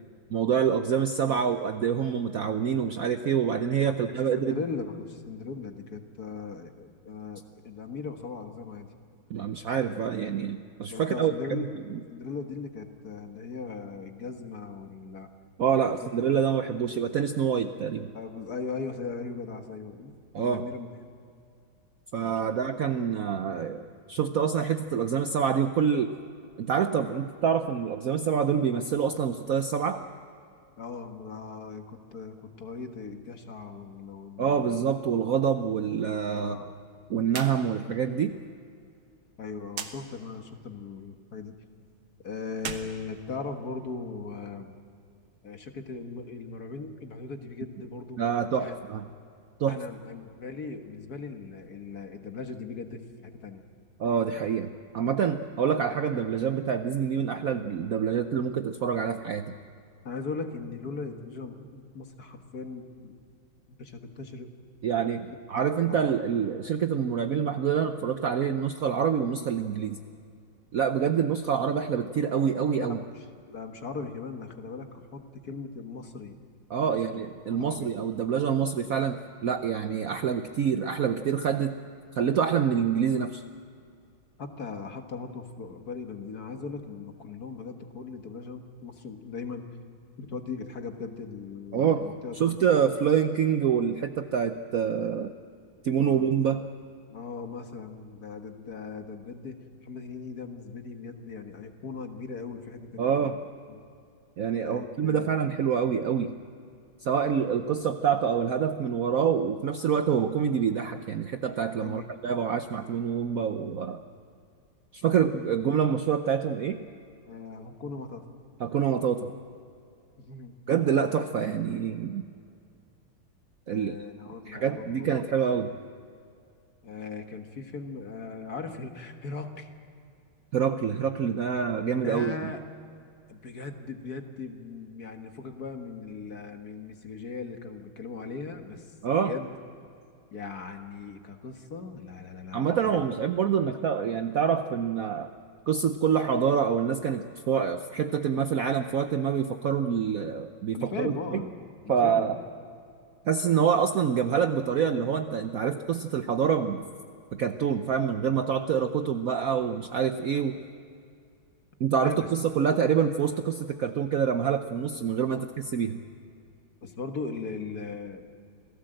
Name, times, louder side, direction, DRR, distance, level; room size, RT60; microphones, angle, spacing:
voice 1, 0.3-4.6 9.3-12.0 15.6-18.1 20.3-20.6 22.1-26.1 26.6-30.0 34.4-36.6 37.1-38.4 48.2-49.1 49.6-49.8 54.0-59.5 64.8-70.0 70.7-73.0 76.7-81.8 82.1-83.4 91.7-92.1 92.4-95.3 95.8-96.7 103.0-103.4 104.4-106.4 107.0-114.0 114.9-116.8 118.6-119.3 120.7-122.2 123.7-124.0 124.5-125.8 130.5-132.3 139.0-139.3 142.5-145.3 145.7-151.4 151.9-152.4 153.3-156.8 157.3-160.6 161.8-166.0, right 7 dB, 65° right, 8 dB, 0.9 m, -26 dB
voice 2, 4.4-8.9 10.9-11.7 12.1-15.3 15.7-15.8 16.8-16.9 18.1-20.9 22.2-22.6 30.8-34.8 36.3-36.7 39.4-41.5 42.2-44.7 45.4-48.2 48.6-48.8 49.7-53.6 60.0-63.2 63.8-64.5 65.6-66.1 72.7-76.4 76.8-77.2 77.5-77.9 84.4-89.6 90.2-92.6 96.0-96.3 97.1-103.4 103.7-103.8 104.6-105.3 111.8-112.1 117.3-118.2 120.2-120.5 123.7-125.1 126.8-129.7 132.0-132.6 133.3-139.6 140.3-143.0 150.7-152.4 162.0-162.3 162.7-162.8 165.3-165.5 166.8-168.2, left 4 dB, 50° left, 5 dB, 1.9 m, -39 dB
sound 1, 37.3-37.6 37.9-38.0 39.7-39.9 42.5-43.8, right 7 dB, 90° right, 2.1 m, -38 dB
27.0 x 17.5 x 7.8 m, 2.4 s
omnidirectional pair, 2.2 m